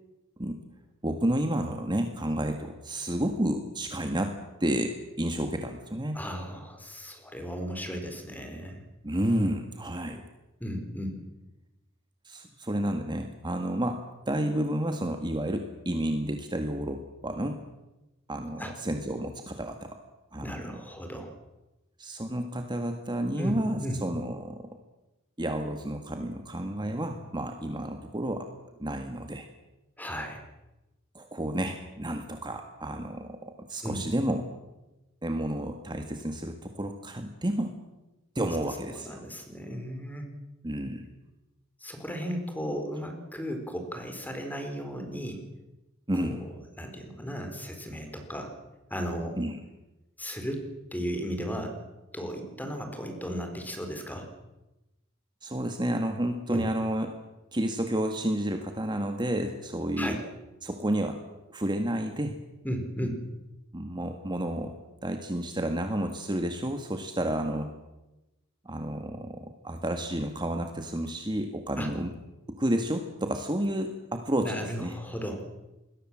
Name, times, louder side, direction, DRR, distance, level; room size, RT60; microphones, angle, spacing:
voice 1, 1.0-4.3 4.6-6.2 9.0-10.2 12.2-14.0 14.3-17.6 18.3-19.9 20.3-20.8 22.0-24.7 25.4-28.5 28.8-29.5 31.1-34.5 35.2-37.7 38.4-39.2 40.6-41.1 46.1-46.4 49.4-49.6 55.4-57.1 57.5-60.2 60.6-61.2 61.5-62.3 63.7-64.7 65.0-67.7 68.7-72.1 72.5-75.0, right 1 dB, 20° right, 5 dB, 1.9 m, -31 dB
voice 2, 6.1-8.8 10.6-11.2 18.6-18.7 20.4-21.3 23.4-24.0 30.0-30.4 33.8-34.0 38.9-40.3 41.8-45.4 46.1-46.4 46.8-48.5 48.9-49.4 50.2-50.6 50.9-51.8 52.1-54.3 56.5-56.7 60.0-60.2 62.6-63.2 71.8-71.9 74.4-75.4, equal, 10° left, 5 dB, 4.6 m, -35 dB
27.0 x 21.0 x 7.7 m, 1.0 s
head